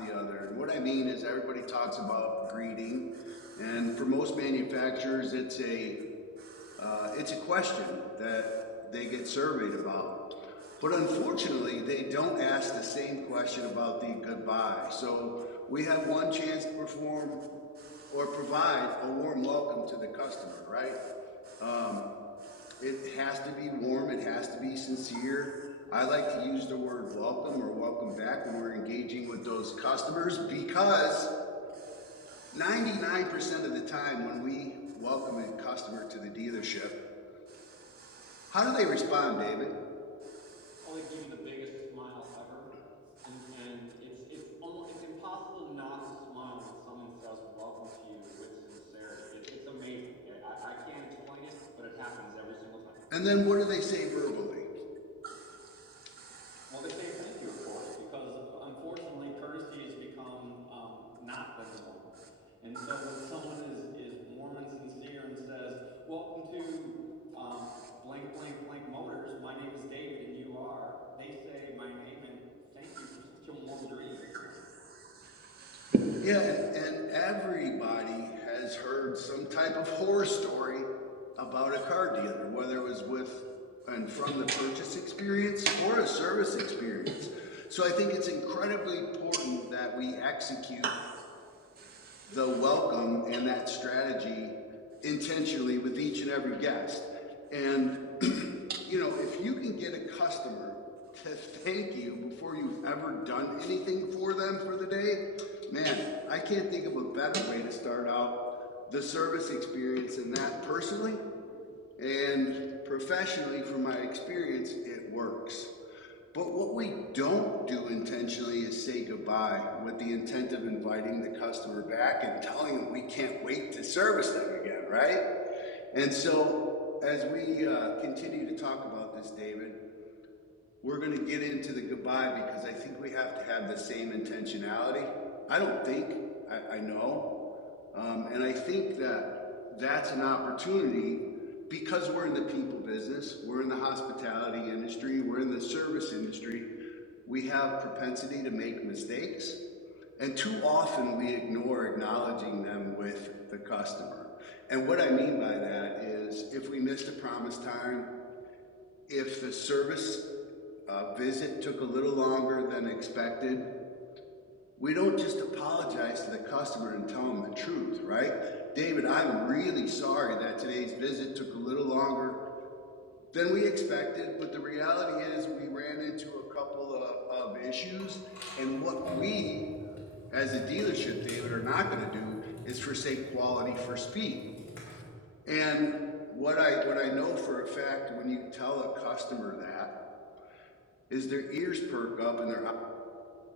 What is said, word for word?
the other. And what I mean is everybody talks about breeding, and for most manufacturers it's a uh, it's a question that they get surveyed about. But unfortunately, they don't ask the same question about the goodbye. So we have one chance to perform or provide a warm welcome to the customer, right? Um, it has to be warm, it has to be sincere. I like to use the word welcome or welcome back when we're engaging with those customers, because ninety-nine percent of the time when we welcome a customer to the dealership, how do they respond, David? I'll give you the biggest smile ever, and, and it's, it's, almost, it's impossible not to smile when someone says welcome to you with sincerity. It, it's amazing. I, I can't explain it, but it happens every single time. And then what do they say verbally? Well, they say thank you, of course, because unfortunately courtesy has become um, not the norm. And so when someone is, is warm and sincere and says, welcome to um, blank, blank, blank Motors, my name is David and you are, they say my name and thank you for such a warm dream. Yeah, and, and everybody has heard some type of horror story about a car dealer, whether it was with and from the purchase experience or a service experience. So I think it's incredibly important that we execute the welcome and that strategy intentionally with each and every guest. And you know, if you can get a customer to thank you before you've ever done anything for them for the day, man, I can't think of a better way to start out the service experience than that. Personally and professionally, from my experience, it works. But what we don't do intentionally is say goodbye with the intent of inviting the customer back and telling them we can't wait to service them again, right? And so as we uh, continue to talk about this, David, we're going to get into the goodbye, because I think we have to have the same intentionality. I don't think, I, I know, um, and I think that that's an opportunity. Because we're in the people business, we're in the hospitality industry, we're in the service industry, we have propensity to make mistakes, and too often we ignore acknowledging them with the customer. And what I mean by that is, if we missed a promise time, if the service uh, visit took a little longer than expected, we don't just apologize to the customer and tell them the truth, right? David, I'm really sorry that today's visit took a little longer than we expected, but the reality is we ran into a couple of, of issues, and what we, as a dealership, David, are not going to do is forsake quality for speed. And what I, what I know for a fact, when you tell a customer that, is their ears perk up and their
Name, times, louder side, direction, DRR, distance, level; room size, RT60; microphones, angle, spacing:
voice 1, 0.0-6.0 6.8-8.5 8.9-10.1 10.4-17.4 18.1-21.0 21.6-22.1 22.8-25.5 25.9-31.3 32.5-36.9 38.5-39.7 53.1-54.6 76.3-80.9 81.4-83.4 83.8-84.7 85.1-87.1 87.6-90.8 92.3-94.5 95.0-97.2 97.5-98.6 98.9-100.8 101.1-106.0 106.3-108.3 108.9-111.2 112.0-125.3 125.5-126.6 127.0-129.7 130.8-135.2 135.5-136.2 136.5-137.3 137.9-139.3 139.7-141.2 141.7-147.0 147.3-149.6 150.2-158.1 159.1-160.2 160.9-163.7 164.8-172.4 173.3-178.2 178.6-179.7 180.3-184.4 184.8-185.0 185.4-189.9 190.5-190.7 191.1-192.7, left 2 dB, 55° left, 6 dB, 0.7 m, -32 dB
voice 2, 2.8-4.0 6.4-7.2 8.3-8.6 9.0-9.3 10.6-11.3 13.3-13.7 15.8-16.1 17.2-17.3 17.7-18.6 20.2-21.1 21.4-22.0 22.4-23.2 24.9-25.7 27.0-27.2 27.5-27.6 28.1-28.6 29.2-29.9 31.7-33.0 33.3-33.4 35.0-35.5 35.9-36.0 36.5-36.9 37.5-39.0 40.2-41.2 42.2-42.4 43.2-43.7 44.3-44.4 44.8-45.0 46.6-46.7 47.9-48.0 48.2-49.3 49.8-49.9 51.5-51.7 52.1-52.2 54.0-54.3 55.2-58.0 61.3-61.4 61.6-61.8 62.1-62.3 62.7-63.6 66.7-66.8 67.6-67.9 68.4-68.5 72.8-73.2 73.7-76.4 78.7-78.8 81.8-81.9 83.8-84.7 85.2-85.3 85.6-85.8 86.6-86.7 87.0-87.8 89.3-89.4 90.8-92.8 93.3-93.4 94.9-95.1 97.5-97.6 98.7-98.8 99.1-99.3 101.0-101.3 101.6-101.7 105.8-106.1 107.3-107.4, right 3 dB, 45° right, 4 dB, 0.6 m, -43 dB
voice 3, 31.7-32.6 40.4-40.6 40.8-42.7 43.2-53.0 56.7-67.0 67.3-67.7 68.0-73.1 73.4-74.5, equal, 25° right, -4 dB, 1.9 m, -44 dB
sound 1, 178.0-185.1, left 1 dB, 10° left, 2.5 m, -44 dB
12.0 x 8.8 x 3.5 m, 2.8 s
head